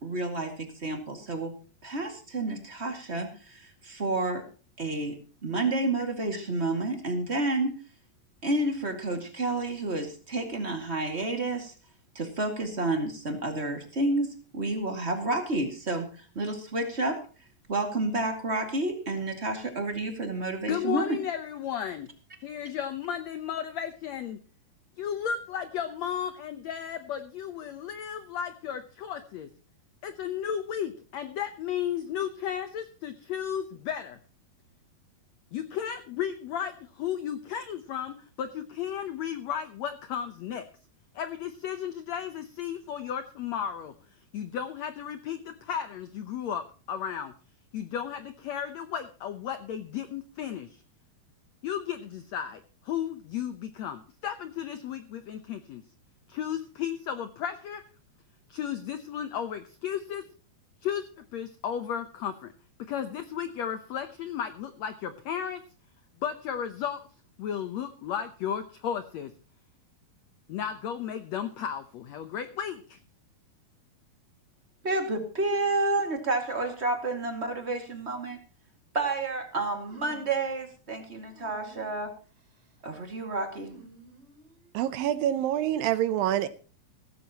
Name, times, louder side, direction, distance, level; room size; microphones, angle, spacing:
voice 1, 0.0-1.5 1.8-4.4 4.8-5.1 5.4-7.7 8.4-11.7 12.1-14.3 14.5-17.2 17.7-21.2 74.8-78.4 78.9-82.1 82.8-83.8, right 2 dB, 25° right, 1.6 m, -30 dB
voice 2, 20.7-22.1 22.4-24.4 25.0-29.5 30.0-34.2 35.5-40.7 41.1-43.9 44.3-47.3 47.7-50.8 51.6-55.8 56.3-57.8 58.5-60.2 60.8-61.0 61.3-62.5 62.8-65.6 66.2-67.0 67.4-69.3 70.5-73.0, left 9 dB, 90° left, 1.5 m, -34 dB
sound 1, 79.8-80.5 81.3-81.9 82.3-82.7 83.6-84.8, right 3 dB, 40° right, 4.3 m, -52 dB
voice 3, 84.7-86.5, right 11 dB, 75° right, 2.4 m, -26 dB
16.5 x 15.0 x 3.0 m
omnidirectional pair, 4.4 m